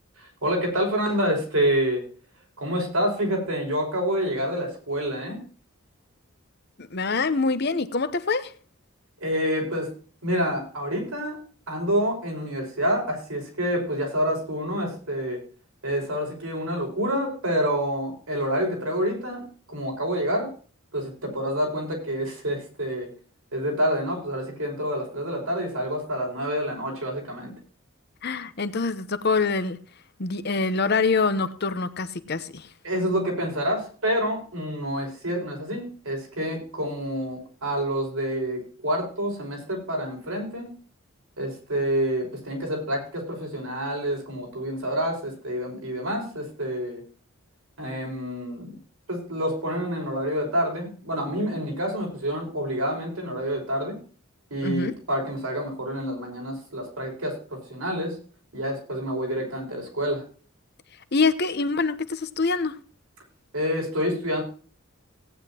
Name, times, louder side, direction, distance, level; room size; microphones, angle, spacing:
voice 1, 0.2-2.0 2.6-5.4 9.2-9.9 10.2-11.4 11.7-15.4 15.8-20.5 20.9-23.1 23.5-27.5 32.8-40.7 41.4-47.0 47.8-48.8 49.1-54.0 54.5-58.2 58.5-60.3 63.5-64.4, equal, 80° right, 6.0 m, -28 dB
voice 2, 6.8-8.5 28.2-29.8 30.2-32.7 54.6-54.9 61.1-62.8, left 4 dB, 50° left, 0.9 m, -25 dB
17.5 x 9.6 x 2.9 m
head